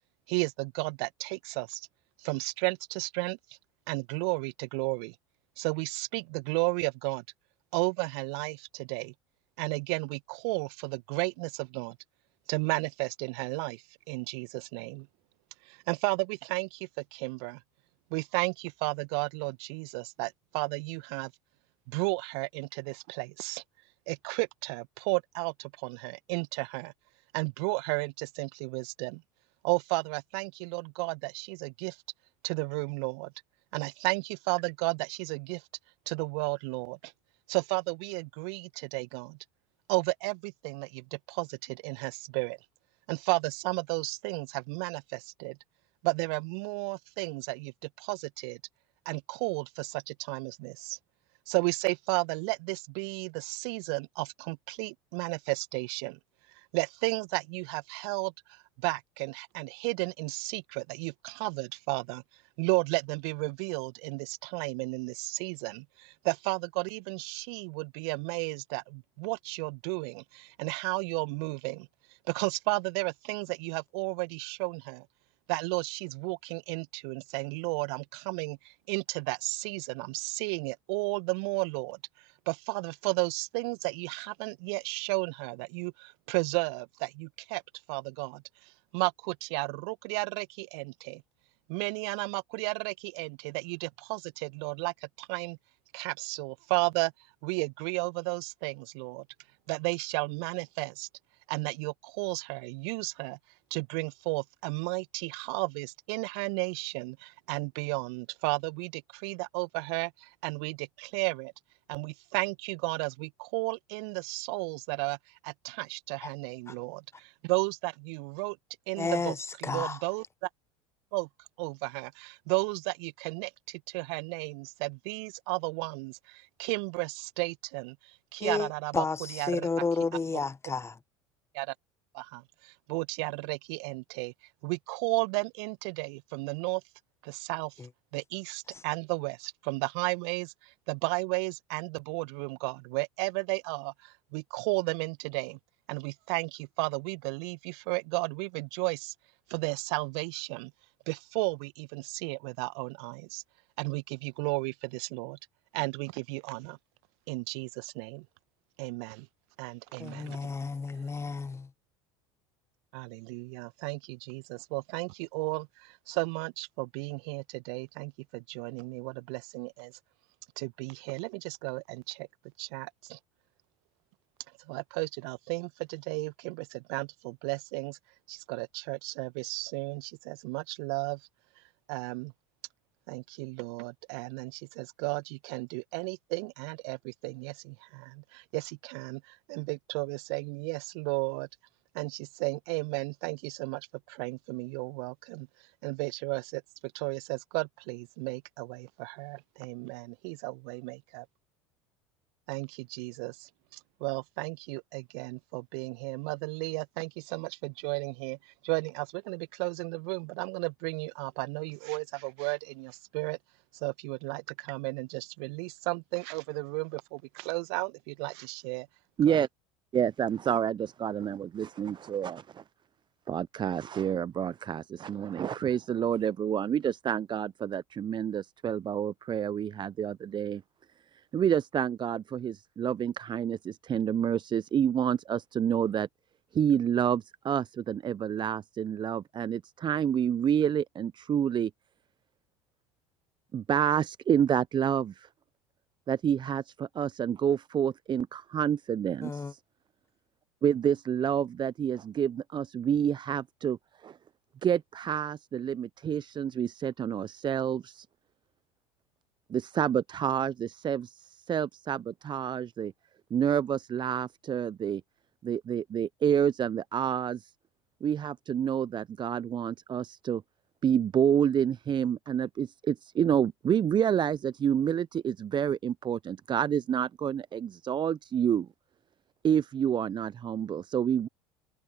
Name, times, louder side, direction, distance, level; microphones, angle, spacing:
voice 1, 0.3-1.9 2.2-3.6 3.9-5.2 5.6-7.2 7.7-9.1 9.6-12.0 12.5-15.1 15.6-17.6 18.1-21.3 21.9-23.6 24.1-26.9 27.3-29.2 29.6-32.0 32.4-33.3 33.7-35.7 36.1-37.1 37.5-39.4 39.9-42.6 43.1-45.6 46.0-48.6 49.1-51.0 51.5-56.2 56.5-71.9 72.3-75.1 75.5-87.6 87.9-91.2 91.7-95.6 95.9-97.1 97.4-99.3 99.7-101.1 101.5-103.4 103.7-111.5 111.9-118.6 118.9-120.5 121.1-121.3 121.6-129.7 131.5-131.8 132.1-134.3 134.6-136.8 137.2-137.8 138.1-145.6 145.9-149.1 149.5-150.7 151.1-153.4 153.8-155.4 155.7-156.8 157.3-158.3 158.8-159.3 159.6-160.5 162.9-170.0 170.6-172.3 172.6-173.2 174.6-178.0 178.3-181.3 181.6-181.7 181.9-182.3 183.1-191.5 191.9-201.3 202.5-213.4 213.7-218.9 219.3-219.5, right 32 dB, 60° right, 1.7 m, -33 dB
voice 2, 119.0-120.0 128.4-131.0 137.8-137.9 138.7-138.8 160.0-161.7 249.2-249.5, left 4 dB, 15° left, 1.1 m, -32 dB
voice 3, 219.9-222.6 223.3-230.6 231.3-236.1 236.5-241.7 243.5-245.3 246.1-249.6 250.6-254.2 254.6-258.1 259.5-262.9 263.3-265.0 265.4-267.5 268.0-270.4 270.8-278.7 279.4-281.3, right 9 dB, 30° right, 0.9 m, -28 dB
figure-of-eight pair, 70°, 15 cm